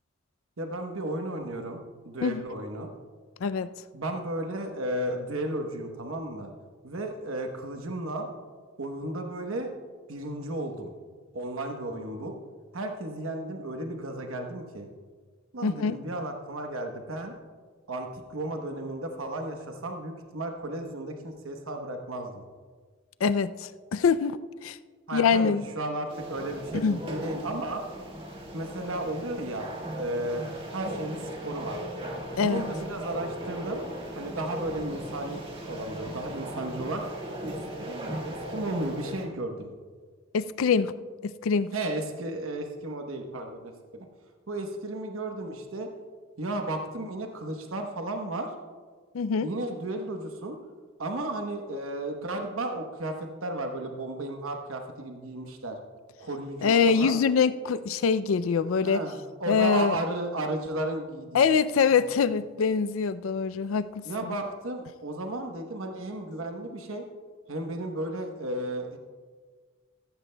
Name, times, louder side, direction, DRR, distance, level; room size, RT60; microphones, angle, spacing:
voice 1, 0.6-1.8 2.0-2.9 3.9-6.5 6.8-8.3 8.8-9.7 10.1-10.9 11.3-12.4 12.7-14.9 15.5-17.3 17.9-22.4 25.1-27.8 28.5-29.7 30.0-30.5 30.7-31.8 32.3-33.8 34.1-37.0 37.4-39.7 41.7-44.1 44.5-45.9 46.4-48.5 49.4-50.6 51.0-55.8 56.2-57.2 58.8-61.5 61.9-62.3 64.0-67.0 67.5-69.0, right 1 dB, 85° right, 3 dB, 1.0 m, -34 dB
voice 2, 15.6-16.0 23.2-24.4 24.6-24.8 25.1-25.6 26.7-27.0 32.4-32.6 40.3-40.9 41.2-41.7 49.1-49.5 56.6-59.0 59.5-60.0 61.3-63.9 64.2-64.3, left 5 dB, 80° left, 13 dB, 0.4 m, -24 dB
sound 1, 26.1-39.2, right 1 dB, 25° right, 1.6 m, -38 dB
15.0 x 14.0 x 2.2 m, 1.5 s
head